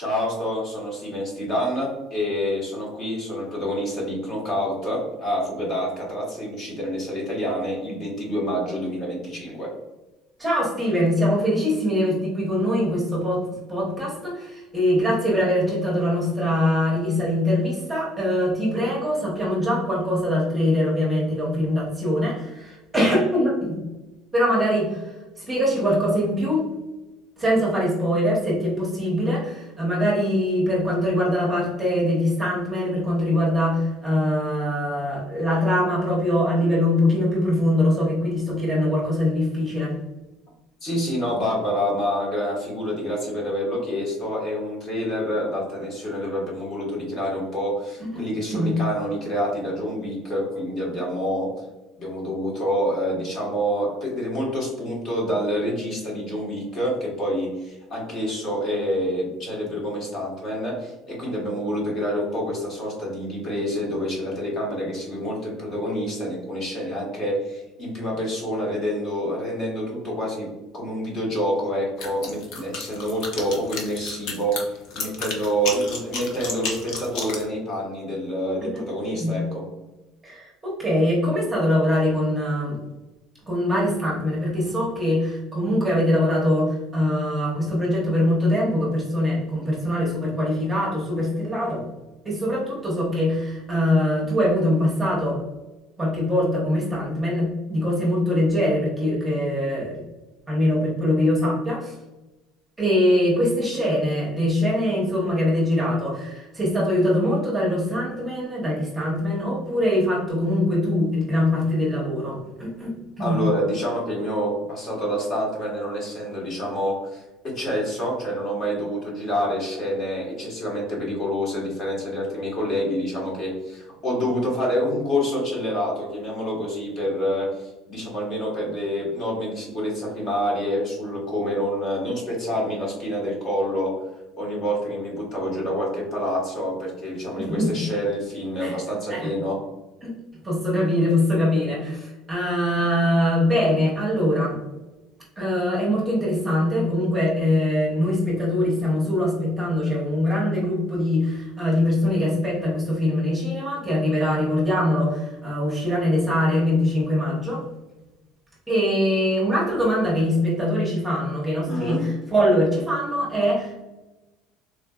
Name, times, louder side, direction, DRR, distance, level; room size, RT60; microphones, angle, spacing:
voice 1, 0.0-9.7 40.8-51.5 52.0-70.5 70.7-74.6 74.9-79.4 113.2-117.2 117.5-133.9 134.4-139.6 161.7-162.0, equal, 35° left, -3 dB, 1.3 m, -27 dB
voice 2, 10.4-23.8 24.3-26.6 27.4-39.9 48.0-48.1 48.5-48.7 78.6-78.8 79.1-79.3 80.2-82.8 83.5-91.8 92.2-95.4 96.0-100.0 100.5-101.9 102.8-113.4 137.3-137.9 138.6-138.7 139.1-139.3 140.0-140.1 140.4-144.6 145.4-157.6 158.7-163.8, left 1 dB, 10° right, -6 dB, 1.0 m, -23 dB
sound 1, 72.0-77.4, left 4 dB, 65° left, 0.7 m, -31 dB
3.7 x 2.4 x 2.3 m, 1.0 s
cardioid pair, 150°, 0 cm